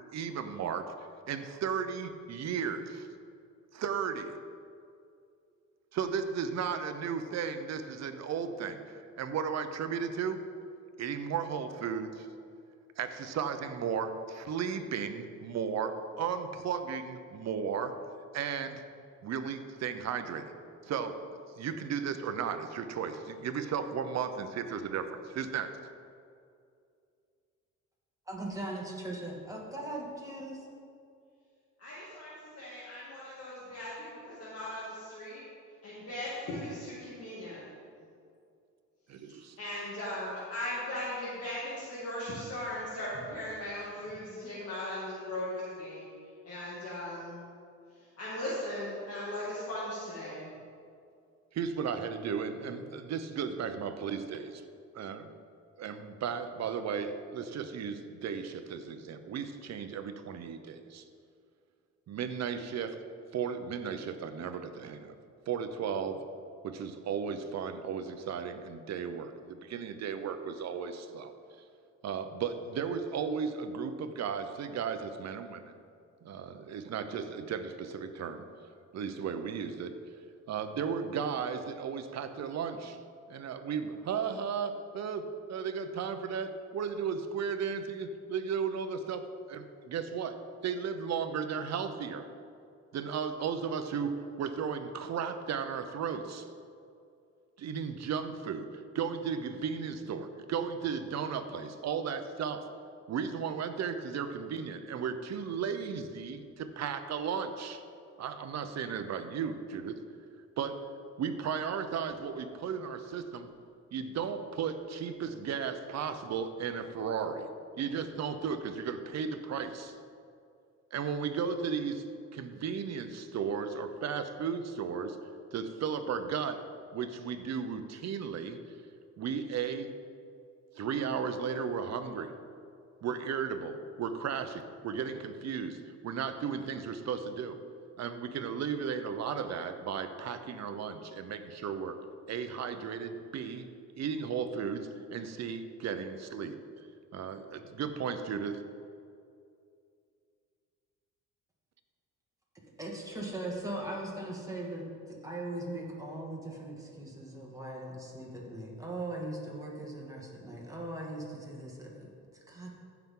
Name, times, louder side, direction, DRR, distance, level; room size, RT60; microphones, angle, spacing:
voice 1, 0.1-0.9 1.3-3.1 3.7-4.4 5.9-10.4 11.0-12.3 13.0-17.9 18.3-18.8 19.2-20.6 20.8-21.2 21.6-25.7 39.1-39.6 51.5-54.6 54.9-55.3 55.8-61.0 62.1-63.0 63.3-65.2 65.5-66.2 66.6-71.3 72.0-75.7 76.2-78.5 78.9-80.0 80.5-83.0 83.3-90.4 90.6-92.3 92.9-96.5 97.6-102.7 103.1-107.8 108.2-110.0 110.6-110.8 111.2-113.5 113.9-117.5 117.8-120.0 120.9-122.1 122.3-125.2 125.5-126.6 126.9-128.6 129.2-129.9 130.7-132.3 133.0-137.6 138.0-142.0 142.3-143.7 143.9-146.6 147.1-148.6, right 6 dB, 60° right, 9 dB, 0.8 m, -35 dB
voice 2, 28.3-30.7 152.8-162.7, right 1 dB, 10° right, -2 dB, 2.1 m, -40 dB
voice 3, 31.8-35.4 35.8-37.6 39.6-46.0 46.4-47.4 47.9-50.4, left 1 dB, 50° left, -9 dB, 2.5 m, -38 dB
15.0 x 6.0 x 3.8 m, 2.4 s
cardioid pair, 90°, 30 cm